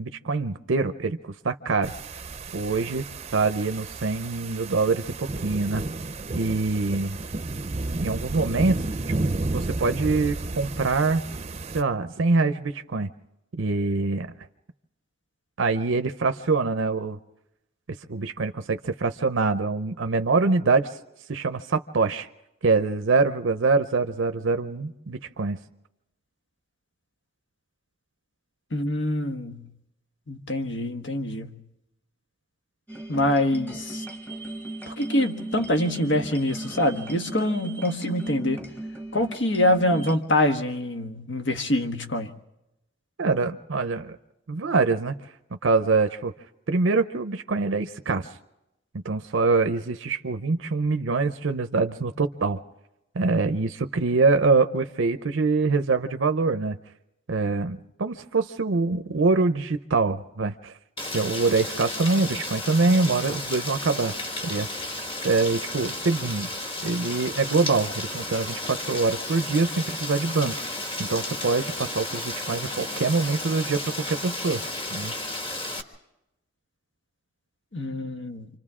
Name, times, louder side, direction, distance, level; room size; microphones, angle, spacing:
voice 1, 0.0-1.9 2.5-3.0 3.3-5.8 6.3-7.2 8.0-8.8 9.2-11.2 11.7-13.1 13.5-14.3 15.6-17.2 18.1-20.9 21.3-22.3 22.6-25.6 43.2-44.2 44.5-45.1 45.6-46.3 46.7-48.3 49.0-52.6 53.1-56.8 57.3-60.7 61.1-64.1 64.4-64.7 65.2-66.5 66.8-70.5 71.0-73.8 74.1-74.6 74.9-75.1, right 3 dB, 80° right, 0.7 m, -24 dB
Storm Ko Samet, 1.8-11.8, right 2 dB, 35° right, 0.6 m, -32 dB
voice 2, 28.7-29.7 30.3-31.6 33.1-34.0 34.9-38.7 39.1-42.3 77.7-78.5, left 1 dB, 70° left, 1.4 m, -25 dB
sound 1, 32.9-40.1, right 1 dB, 10° left, 1.2 m, -37 dB
Rain, 61.0-75.8, left 2 dB, 30° left, 1.6 m, -33 dB
28.0 x 25.5 x 3.7 m
head